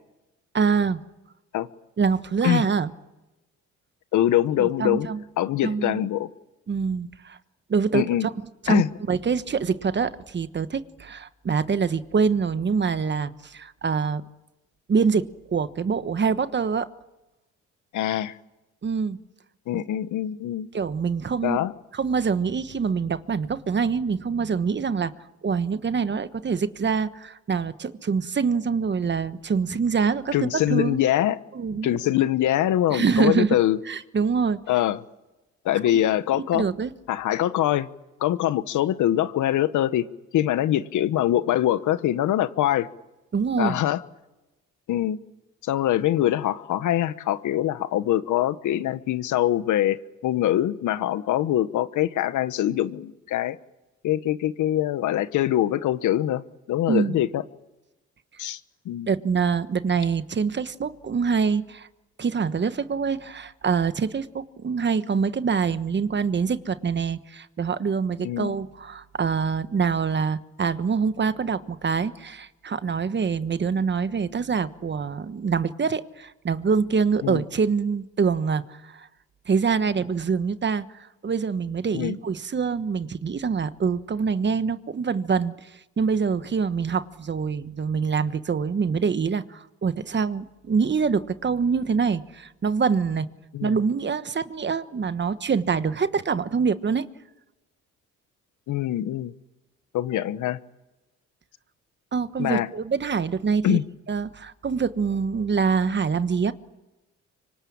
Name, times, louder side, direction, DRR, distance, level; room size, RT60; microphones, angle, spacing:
voice 1, 0.5-1.0 2.0-2.9 4.6-5.2 5.6-6.0 6.7-7.4 7.7-8.3 8.6-8.8 9.1-14.2 14.9-16.9 18.8-19.2 19.7-19.8 20.7-21.6 21.9-25.1 25.4-31.0 31.5-32.0 32.9-33.6 33.9-34.6 36.5-36.9 43.3-43.8 56.9-57.2 59.1-61.9 62.2-79.1 79.5-93.3 93.6-97.1 102.1-103.8 104.1-106.5, right 5 dB, 35° right, 12 dB, 1.3 m, -25 dB
voice 2, 4.1-5.1 5.4-6.3 7.9-8.3 8.7-8.9 17.9-18.4 19.7-20.7 21.4-21.7 30.3-31.4 31.7-33.8 34.7-35.0 35.6-36.6 37.1-37.9 38.2-40.0 40.3-42.9 43.6-44.0 44.9-45.2 45.6-53.6 54.0-56.4 56.7-57.4 58.4-58.6 58.8-59.1 68.2-68.6 77.2-77.4 81.9-82.2 93.5-93.8 98.7-99.3 99.9-100.6 102.4-102.7 103.6-103.8, left 12 dB, 80° left, 14 dB, 1.1 m, -23 dB
25.5 x 24.5 x 8.7 m, 1.0 s
cardioid pair, 90°, 30 cm